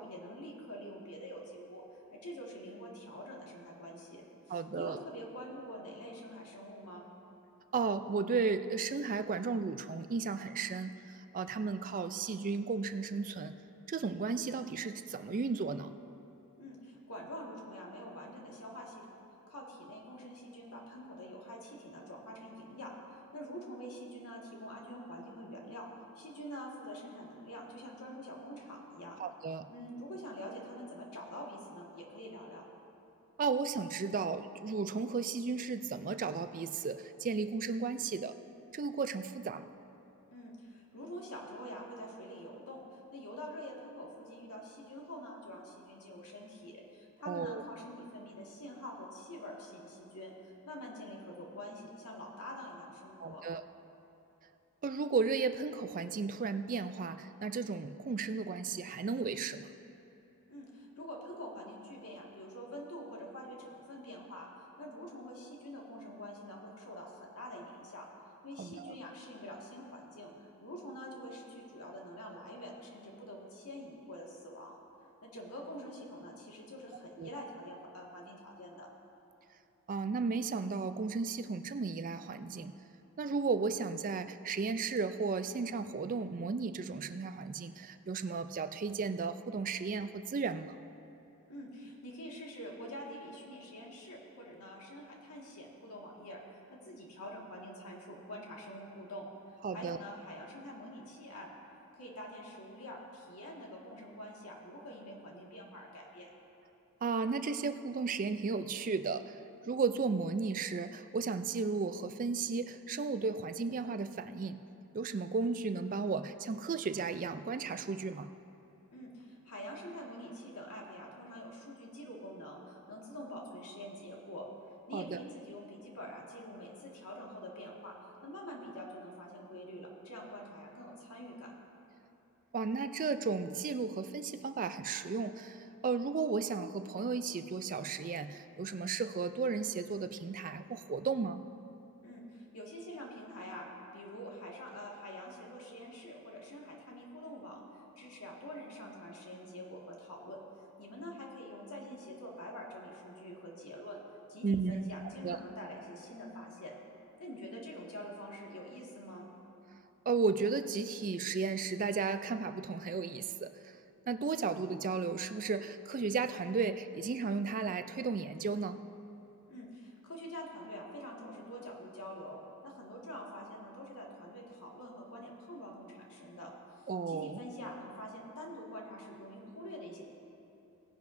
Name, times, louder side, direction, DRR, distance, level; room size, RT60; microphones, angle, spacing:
voice 1, 0.0-1.8 2.1-7.1 16.6-19.2 19.5-25.9 26.1-29.2 29.7-32.6 40.3-53.4 60.5-64.5 64.8-68.1 68.4-70.3 70.6-74.8 75.2-78.9 91.5-99.2 99.5-101.5 101.9-106.3 118.9-124.5 124.9-127.9 128.2-131.5 142.0-143.7 143.9-150.4 150.8-154.0 154.3-156.7 157.2-159.3 169.5-176.5 176.8-180.0, equal, 85° left, -1 dB, 1.8 m, -46 dB
voice 2, 4.5-5.0 7.7-13.5 13.9-16.0 29.2-29.7 33.4-38.3 38.7-39.7 47.3-47.6 53.2-53.6 54.8-59.7 68.6-69.0 77.2-77.3 79.9-82.7 83.2-90.8 99.6-100.0 107.0-114.6 114.9-118.3 124.9-125.2 132.5-141.4 154.4-154.7 155.2-155.4 160.1-163.7 164.1-168.8 176.9-177.4, right 4 dB, 35° right, 11 dB, 0.3 m, -34 dB
18.0 x 10.5 x 2.6 m, 2.8 s
head